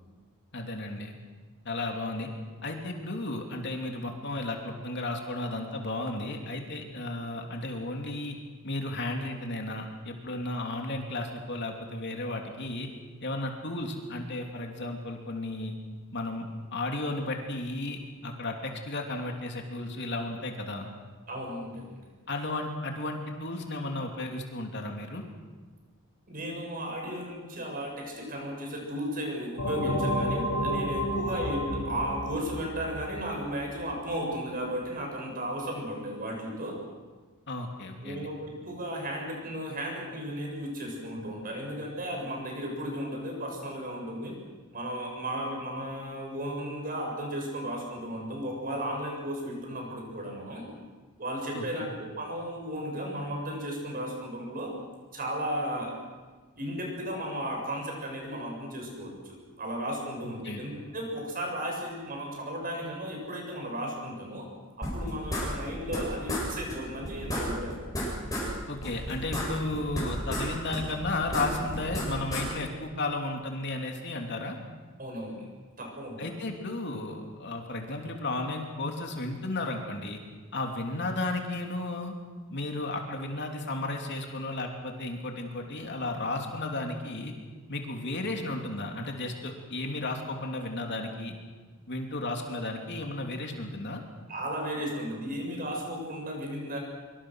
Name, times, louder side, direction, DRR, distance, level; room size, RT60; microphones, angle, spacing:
voice 1, 0.5-1.2 1.6-2.3 2.6-8.4 8.6-12.9 13.2-15.8 16.1-16.5 16.7-20.9 22.3-25.2 31.3-31.4 37.5-38.3 51.5-51.9 60.4-60.6 68.7-74.6 76.2-80.2 80.5-82.1 82.5-87.3 87.7-91.4 91.9-94.0, left 2 dB, 55° left, 2 dB, 3.1 m, -34 dB
voice 2, 21.3-21.9 26.3-36.8 38.0-44.4 44.7-50.7 51.2-54.7 55.1-55.9 56.6-64.5 64.8-67.8 75.0-75.5 75.8-76.3 94.3-96.8, equal, 40° right, 1 dB, 7.5 m, -35 dB
sound 1, 29.6-34.0, equal, 75° left, 3.0 m, -31 dB
sound 2, 64.8-66.0 66.3-66.4 66.7-66.8 67.0-68.5 68.8-70.5 70.7-72.4, equal, 15° left, 7.1 m, -32 dB
25.0 x 24.5 x 6.5 m, 1.4 s
head